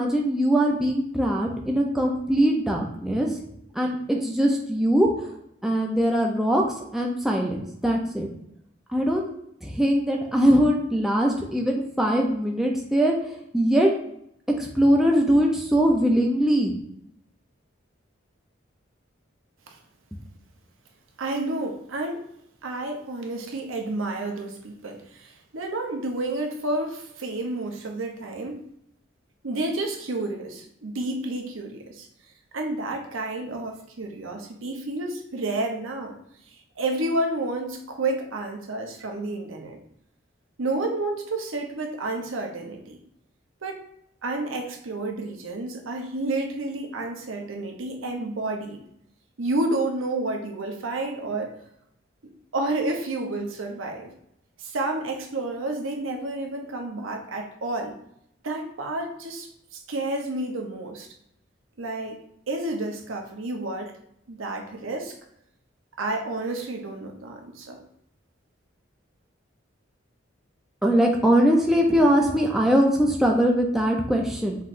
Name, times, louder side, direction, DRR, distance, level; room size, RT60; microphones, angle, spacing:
voice 1, 0.0-3.3 3.8-5.1 5.6-6.6 6.9-8.3 8.9-9.3 9.6-13.2 13.5-13.9 14.6-16.7 70.8-74.6, equal, ahead, -1 dB, 0.5 m, -21 dB
voice 2, 21.2-22.2 22.6-28.6 29.4-32.1 32.5-36.2 36.8-39.8 40.6-43.0 43.6-43.8 44.2-48.8 49.4-51.5 52.5-54.1 54.6-57.9 58.4-61.1 61.8-62.2 62.5-63.9 64.3-65.1 66.0-67.8, right 2 dB, 85° right, 3 dB, 0.7 m, -30 dB
5.7 x 3.1 x 2.5 m, 0.74 s
head